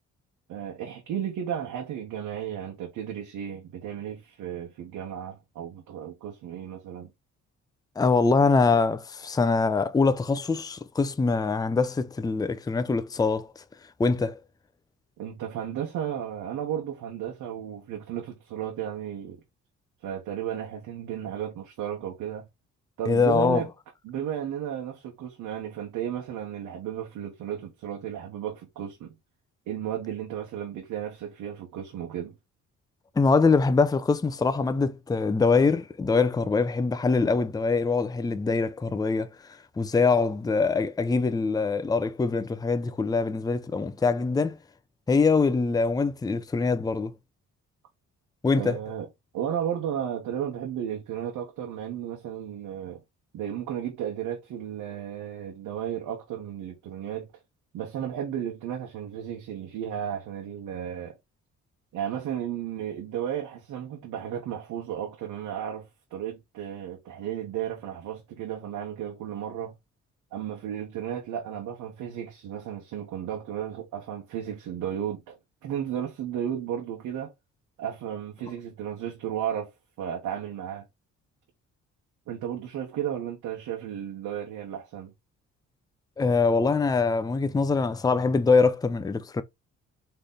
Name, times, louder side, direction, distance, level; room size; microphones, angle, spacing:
voice 1, 0.5-7.1 15.2-19.4 20.0-22.5 23.0-23.7 24.0-29.1 29.7-32.3 48.5-49.1 49.3-53.0 53.3-57.3 57.7-61.1 61.9-69.7 70.3-77.3 77.8-79.7 80.0-80.8 82.3-85.1, right 9 dB, 85° right, 1.3 m, -34 dB
voice 2, 8.0-13.5 14.0-14.4 23.1-23.6 33.2-39.3 39.8-44.6 45.1-47.1 48.4-48.8 86.2-89.4, left 4 dB, 15° left, 0.5 m, -23 dB
4.2 x 3.3 x 3.7 m
cardioid pair, 90°, 30 cm